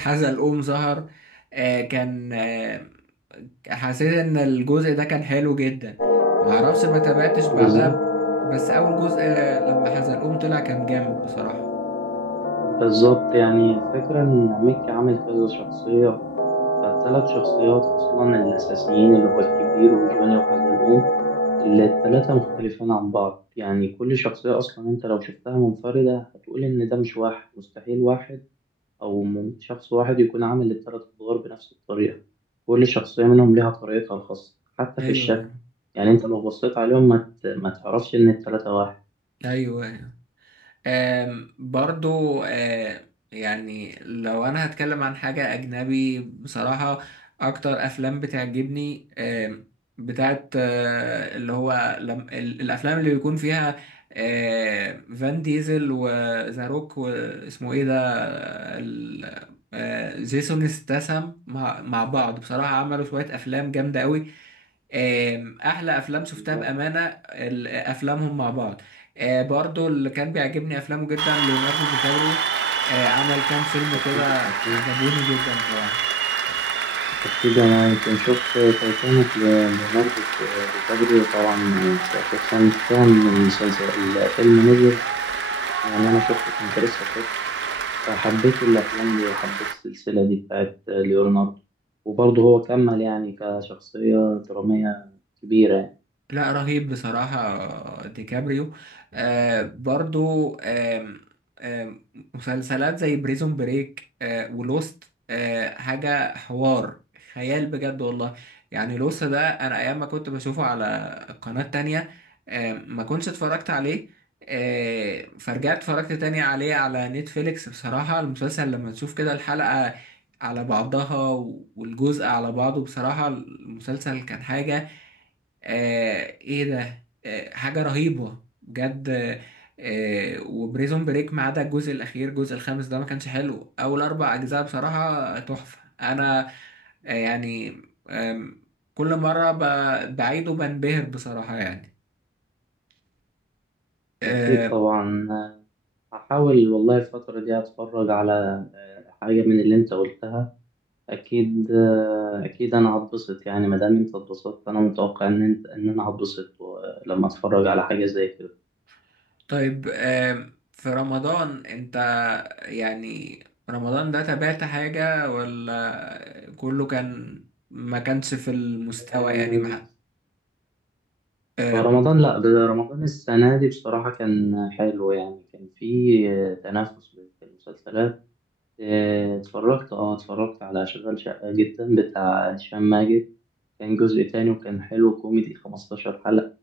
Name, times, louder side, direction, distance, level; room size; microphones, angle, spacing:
voice 1, 0.0-2.9 3.3-5.9 6.4-7.9 8.4-11.6 35.0-35.6 39.4-40.1 40.8-43.0 43.3-49.6 50.0-59.4 59.7-64.6 64.9-72.4 72.6-76.0 96.3-101.2 101.6-101.9 102.3-103.9 104.2-104.9 105.3-106.9 107.2-112.2 112.5-114.0 114.5-120.1 120.4-125.1 125.6-126.9 127.2-128.4 128.7-137.8 138.1-138.5 139.0-141.8 144.2-144.7 159.5-160.4 160.8-163.4 163.7-167.4 167.7-169.8 171.6-172.0, right 2 dB, 50° right, 0.8 m, -25 dB
sound 1, 6.0-22.6, left 1 dB, 70° left, 0.9 m, -22 dB
voice 2, 7.5-7.9 12.7-15.6 15.8-16.2 16.8-21.0 21.6-23.3 23.6-27.4 27.9-28.4 29.0-31.6 31.9-32.1 32.7-34.5 34.8-35.4 35.9-38.9 66.5-66.6 74.1-74.2 74.7-74.8 77.4-80.1 80.4-85.0 85.8-87.2 88.1-91.5 92.1-95.0 95.4-95.9 144.5-145.5 146.3-150.5 151.1-158.5 169.1-169.8 171.7-176.9 177.2-177.3 177.9-178.1 178.8-183.2 183.8-186.4, right 2 dB, 25° right, 0.4 m, -21 dB
Cheering / Applause, 71.2-89.7, right 7 dB, 80° right, 0.5 m, -25 dB
7.8 x 4.4 x 2.7 m
head